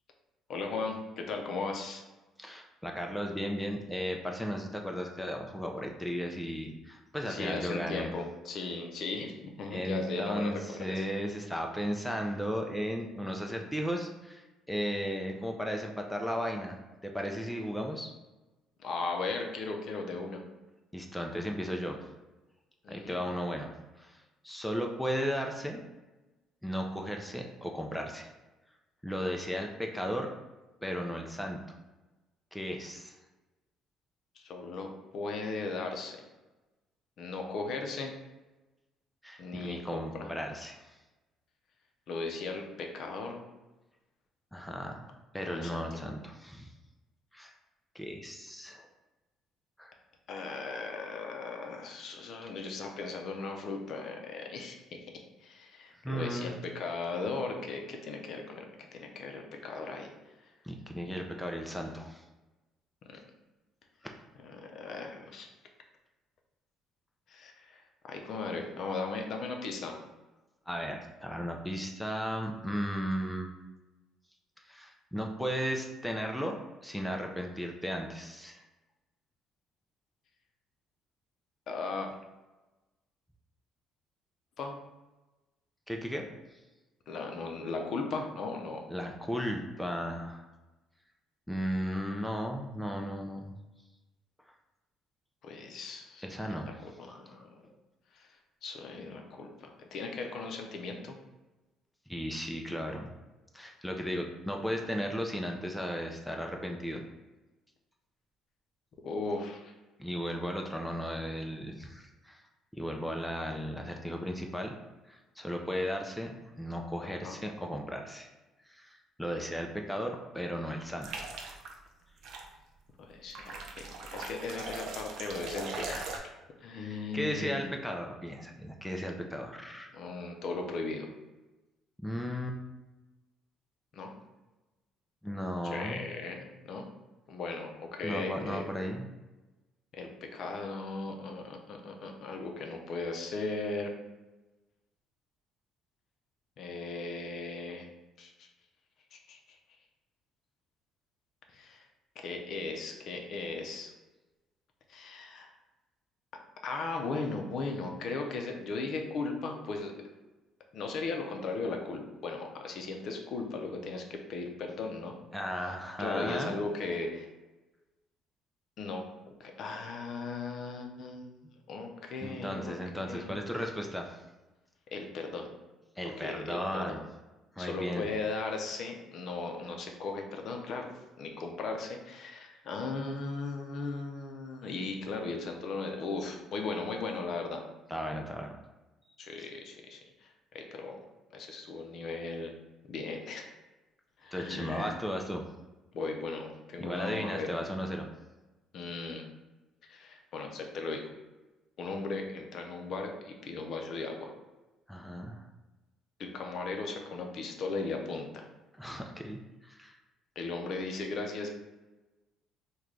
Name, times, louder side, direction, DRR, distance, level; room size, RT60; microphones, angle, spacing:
voice 1, 0.5-2.0 7.3-11.0 18.8-20.4 22.8-23.2 34.4-36.2 37.2-38.1 39.4-40.3 42.1-43.5 45.4-46.0 50.3-58.6 58.9-60.1 60.4-60.5 63.1-63.2 64.4-65.5 67.3-70.0 81.7-82.1 84.6-84.8 87.1-88.8 95.4-96.5 96.8-97.6 98.1-101.2 109.0-109.7 117.0-117.5 123.0-126.2 126.6-127.7 129.9-131.1 133.9-134.1 135.6-136.9 137.3-138.6 139.9-143.9 146.6-147.9 148.2-148.5 149.1-149.4 151.5-151.9 152.2-153.9 154.9-155.5 156.6-159.9 160.7-165.2 165.6-167.3 168.8-171.3 171.7-173.4 174.9-175.5 176.0-177.0 177.6-187.6 189.2-191.0 191.3-192.5 192.9-193.5 194.2-195.0 195.9-197.5 198.7-199.3 199.9-201.1 201.8-204.3 206.2-208.5 210.4-211.5, left 3 dB, 60° left, 3 dB, 0.5 m, -37 dB
voice 2, 2.4-8.1 9.7-18.1 20.9-22.0 22.9-25.9 26.6-28.3 29.0-30.3 30.8-31.6 32.5-33.1 39.2-40.9 44.5-45.0 45.3-46.7 47.3-47.5 47.9-48.9 49.8-49.9 56.0-56.5 60.6-62.2 70.7-73.5 74.6-76.6 76.8-78.6 85.9-86.3 88.9-90.5 91.5-93.5 96.2-96.8 97.1-97.2 97.6-97.8 102.1-103.1 103.5-107.0 110.0-112.4 112.7-114.7 115.1-118.3 118.6-121.3 126.9-129.9 132.0-132.6 135.2-136.0 138.0-139.0 165.3-166.6 172.2-174.2 176.0-177.0 177.6-178.1 187.9-188.6 194.3-195.5 196.8-198.1 204.9-205.4 208.8-209.9, equal, ahead, 2 dB, 0.3 m, -35 dB
sound 1, 121.0-121.7 122.2-122.5 123.3-126.2, right 4 dB, 75° right, 0.5 m, -40 dB
3.1 x 2.2 x 3.7 m, 1.1 s
cardioid pair, 120°, 0 cm